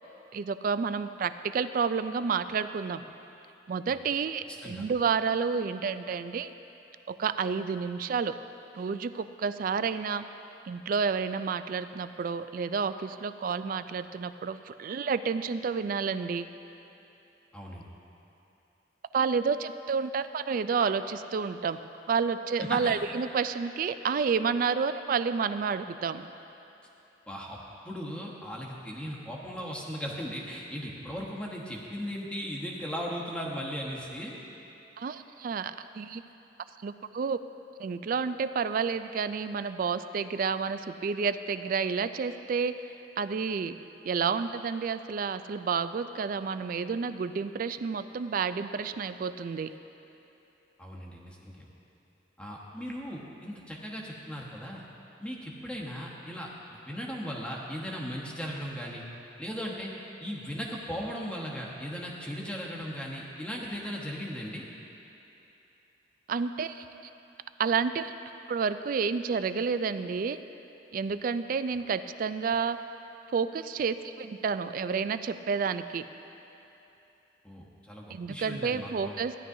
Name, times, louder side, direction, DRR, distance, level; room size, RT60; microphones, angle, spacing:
voice 1, 0.3-3.0 3.7-6.5 7.1-8.3 8.8-10.2 10.7-16.5 19.1-21.8 22.1-26.3 35.0-36.2 36.8-37.4 37.8-42.8 43.2-43.8 44.1-49.7 66.3-66.8 67.6-68.1 68.5-70.4 70.9-72.8 73.3-76.1 78.1-79.3, right 5 dB, 45° right, 12 dB, 0.3 m, -30 dB
voice 2, 17.5-17.9 22.6-23.0 27.3-27.6 27.8-34.3 50.8-51.6 52.4-54.8 55.2-59.0 59.4-59.9 60.2-64.7 77.4-79.2, equal, 5° left, -3 dB, 1.0 m, -37 dB
16.0 x 11.0 x 2.7 m, 3.0 s
head